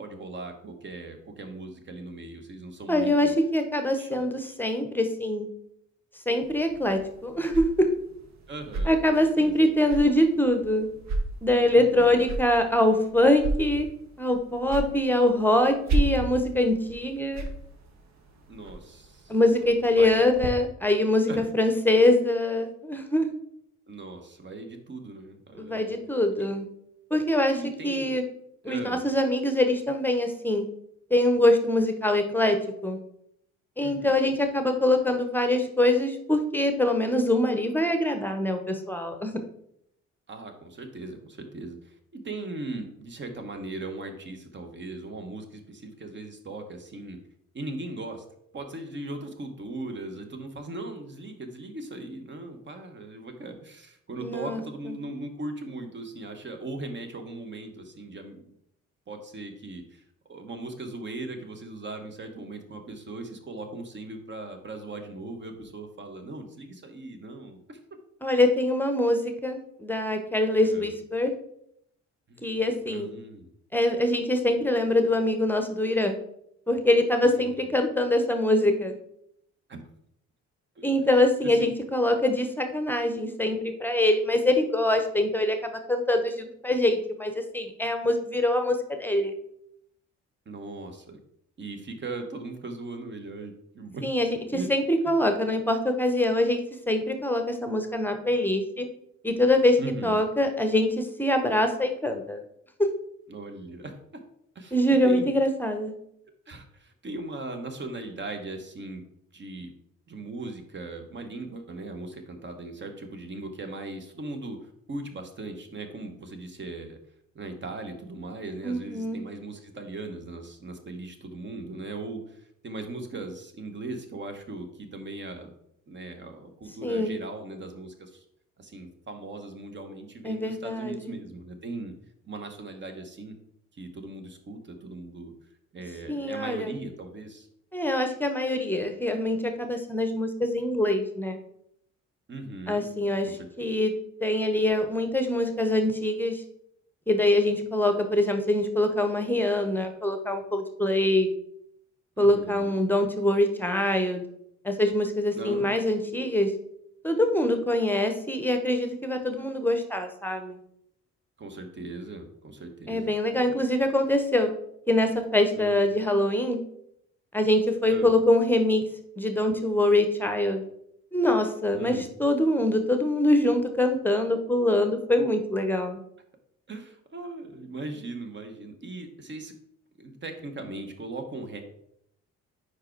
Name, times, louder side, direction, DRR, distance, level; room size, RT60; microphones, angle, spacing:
voice 1, 0.0-3.3 3.9-4.6 8.5-8.9 9.2-9.6 11.7-12.3 18.5-19.3 19.9-20.2 21.3-21.4 23.9-25.9 26.4-26.5 27.5-28.1 28.6-29.0 33.8-34.3 40.3-47.2 47.5-48.2 48.5-58.4 59.1-60.0 60.3-67.8 70.6-70.9 72.3-73.5 77.2-77.5 79.7-79.8 80.8-80.9 81.4-81.7 90.5-91.2 91.6-94.1 94.5-94.7 99.8-100.2 103.3-104.2 104.5-104.8 105.0-105.3 106.5-109.0 109.3-109.7 110.1-117.0 117.3-125.5 125.9-128.2 128.6-131.9 132.2-133.4 133.8-135.3 135.7-137.5 142.3-142.9 143.3-143.5 152.2-152.8 155.3-155.8 161.4-163.6 165.5-165.8 167.9-168.1 171.7-172.0 176.7-179.5 180.0-181.6, right 2 dB, 40° right, 6 dB, 1.1 m, -39 dB
voice 2, 2.9-5.5 6.3-7.9 8.9-10.9 11.4-13.9 14.2-17.5 19.3-23.3 25.6-26.7 27.1-27.6 27.8-28.2 28.6-30.6 31.1-32.6 32.8-33.0 33.8-39.4 54.2-54.6 68.2-71.3 72.4-73.1 73.7-76.1 76.7-79.0 80.8-89.3 94.0-96.6 96.9-98.9 99.2-102.4 104.7-105.9 118.6-119.2 126.8-127.1 130.2-131.2 136.1-136.7 137.7-141.4 142.7-143.3 143.6-143.9 144.2-146.4 147.1-151.3 152.2-154.2 154.6-156.5 157.0-160.6 162.9-164.5 164.9-166.6 167.3-168.8 169.2-170.6 171.1-176.0, left 1 dB, 5° left, 6 dB, 0.8 m, -24 dB
sound 1, 6.4-20.5, right 2 dB, 65° right, 1.0 m, -34 dB
4.8 x 4.6 x 4.5 m, 0.73 s
cardioid pair, 90°, 30 cm